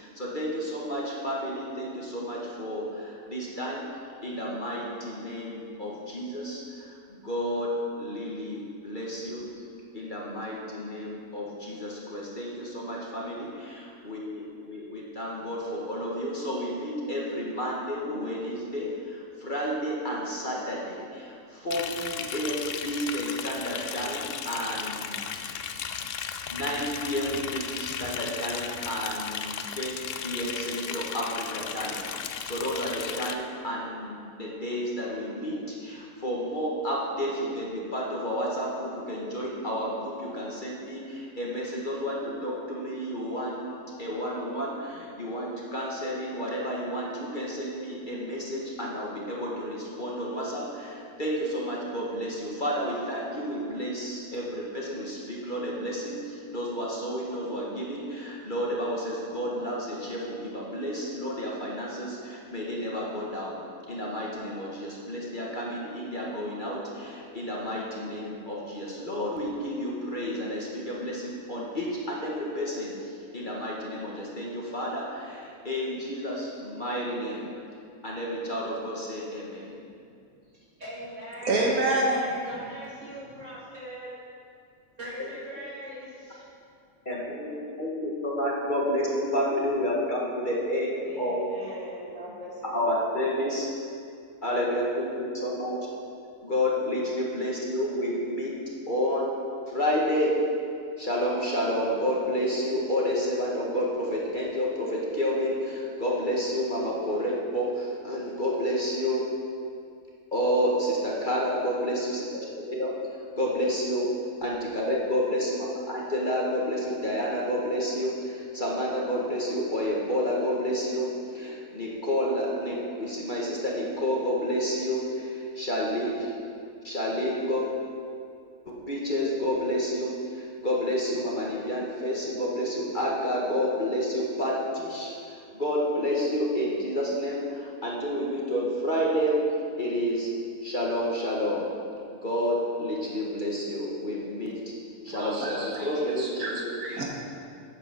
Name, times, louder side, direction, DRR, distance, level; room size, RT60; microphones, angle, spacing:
voice 1, 0.0-3.8 4.2-9.4 9.9-25.9 26.5-63.6 63.9-77.5 78.0-79.8 85.2-85.3 87.1-90.9 91.2-91.4 92.7-93.7 94.4-95.8 96.4-98.5 98.9-99.3 99.7-100.4 101.0-109.3 110.3-112.9 113.3-114.1 114.4-115.7 115.9-126.3 126.8-127.6 128.6-139.4 139.8-140.3 140.6-141.7 142.1-144.7 145.0-146.7, equal, 35° left, -4 dB, 1.5 m, -30 dB
Liquid, 21.7-33.3, left 7 dB, 70° left, 0.6 m, -35 dB
voice 2, 80.4-84.1 85.0-86.5, equal, 55° right, -8 dB, 3.3 m, -41 dB
voice 3, 81.4-82.2 145.1-145.9 146.2-147.0, right 2 dB, 80° right, -1 dB, 1.8 m, -27 dB
voice 4, 91.0-93.3, equal, 25° right, -4 dB, 1.8 m, -40 dB
8.7 x 7.9 x 6.2 m, 2.4 s
omnidirectional pair, 1.6 m